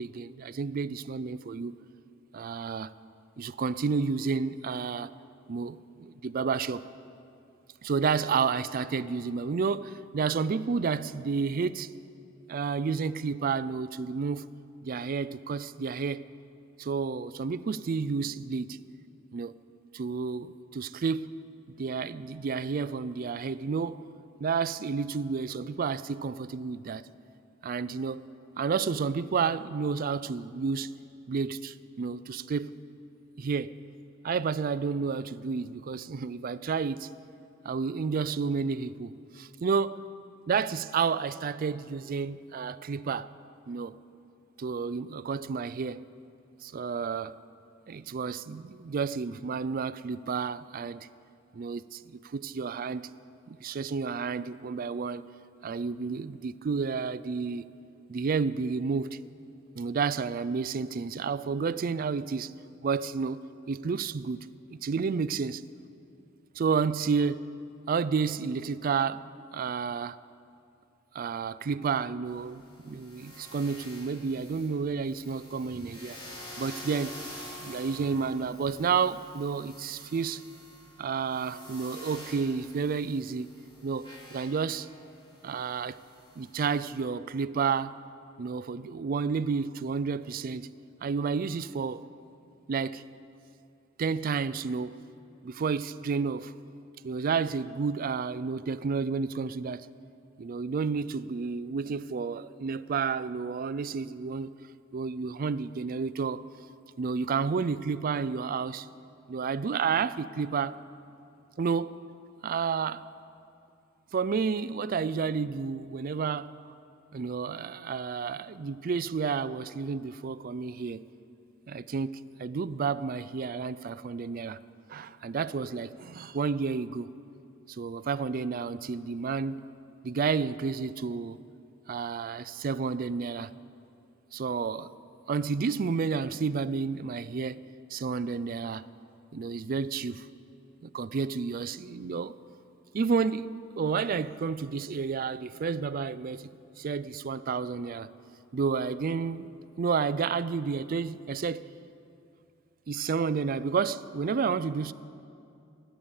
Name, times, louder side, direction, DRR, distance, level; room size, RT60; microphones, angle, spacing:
voice 1, 0.0-1.8 2.3-2.9 3.4-5.1 5.5-6.8 7.8-11.9 12.5-14.5 14.8-16.2 16.8-18.8 19.3-19.5 19.9-21.3 21.8-24.0 24.4-27.1 27.6-28.2 28.6-30.9 31.3-32.8 33.4-33.8 34.2-37.1 37.6-40.0 40.5-43.3 43.7-43.9 44.6-46.0 46.6-47.3 47.9-51.1 51.5-53.1 53.5-55.3 55.6-57.7 58.1-59.2 59.8-62.5 62.8-63.4 63.7-65.6 66.6-67.5 67.9-69.2 69.5-70.2 71.1-76.2 76.6-77.1 77.6-80.4 81.0-83.5 83.8-84.9 85.4-86.0 86.4-87.9 88.4-90.7 91.0-92.1 92.7-93.0 94.0-95.0 95.4-96.5 97.0-99.9 100.4-104.5 104.9-106.4 107.0-108.9 109.3-110.8 111.6-111.9 112.4-113.0 114.1-116.5 117.1-121.1 121.7-124.6 124.9-127.1 127.7-129.6 130.0-131.4 131.9-133.5 134.3-134.9 135.3-137.6 137.9-138.9 139.3-140.3 140.8-142.3 142.9-146.5 146.8-148.1 148.5-149.5 149.8-151.6 152.9-154.9, right 5 dB, 45° right, 16 dB, 0.4 m, -30 dB
sound 1, 72.3-86.9, equal, 25° left, 3.9 m, -48 dB
17.5 x 9.0 x 7.1 m, 2.5 s
head